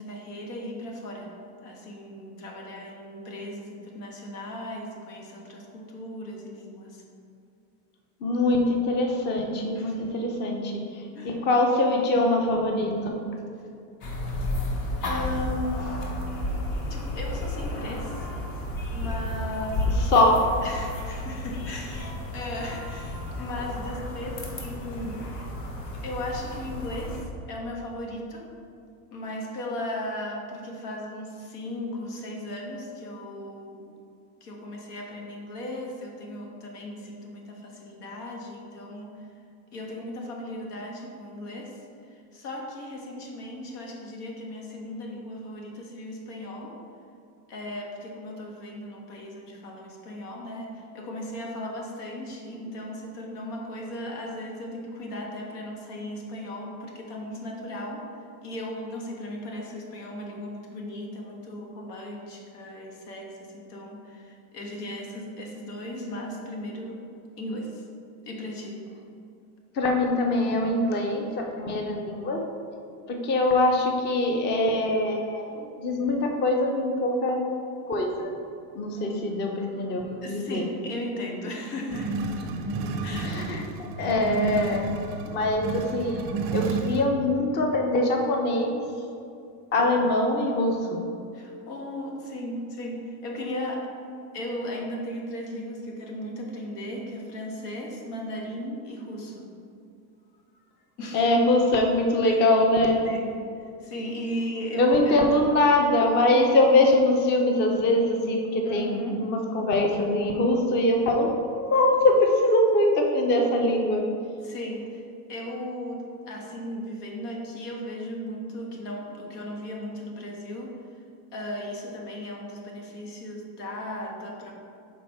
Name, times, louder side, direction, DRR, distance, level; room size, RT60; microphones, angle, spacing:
voice 1, 0.0-1.3 1.6-7.0 9.7-10.3 11.1-11.4 15.0-16.1 16.9-18.3 18.9-20.3 20.6-25.3 26.0-28.5 29.1-33.9 34.4-39.4 39.7-46.8 47.5-67.1 67.4-67.8 68.2-68.9 78.9-79.4 80.2-82.2 82.4-82.5 83.0-83.4 91.3-93.9 94.3-99.5 101.0-101.3 102.2-102.4 103.0-105.4 108.6-109.3 114.4-121.0 121.3-124.5, left 1 dB, 90° left, 0 dB, 1.4 m, -36 dB
voice 2, 8.2-13.2 20.1-20.3 69.8-72.4 73.1-77.4 77.8-78.3 78.7-80.0 80.3-80.7 83.3-83.6 84.0-84.9 85.2-86.2 86.5-88.8 89.7-91.0 101.1-103.0 104.8-114.0, left 1 dB, 25° left, 2 dB, 0.5 m, -23 dB
sound 1, 14.0-27.2, left 1 dB, 45° left, 1.1 m, -32 dB
sound 2, 81.9-87.1, right 4 dB, 30° right, 0.4 m, -31 dB
6.2 x 4.1 x 4.3 m, 2.4 s
supercardioid pair, 145°, 45 cm